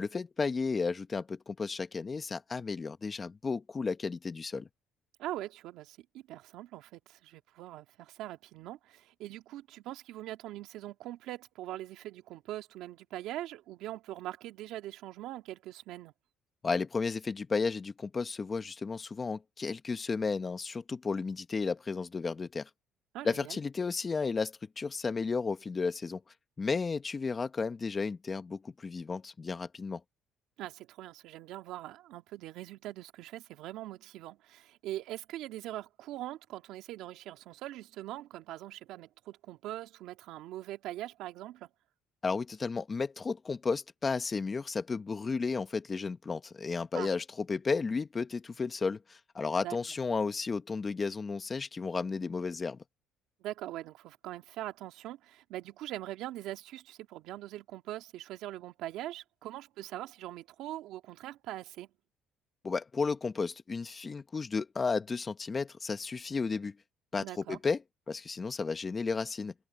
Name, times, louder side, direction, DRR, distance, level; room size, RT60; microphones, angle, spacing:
voice 1, 0.0-4.7 16.6-22.7 23.2-26.2 26.6-30.0 42.2-52.8 62.6-66.8 67.1-67.8 68.1-69.5, left 4 dB, 30° left, 1.4 m, -33 dB
voice 2, 5.2-16.1 23.1-23.6 30.6-41.7 46.9-47.1 49.6-49.8 53.4-61.9 67.2-67.6, right 14 dB, 75° right, 2.0 m, -42 dB
open air
cardioid pair, 100°, 0 cm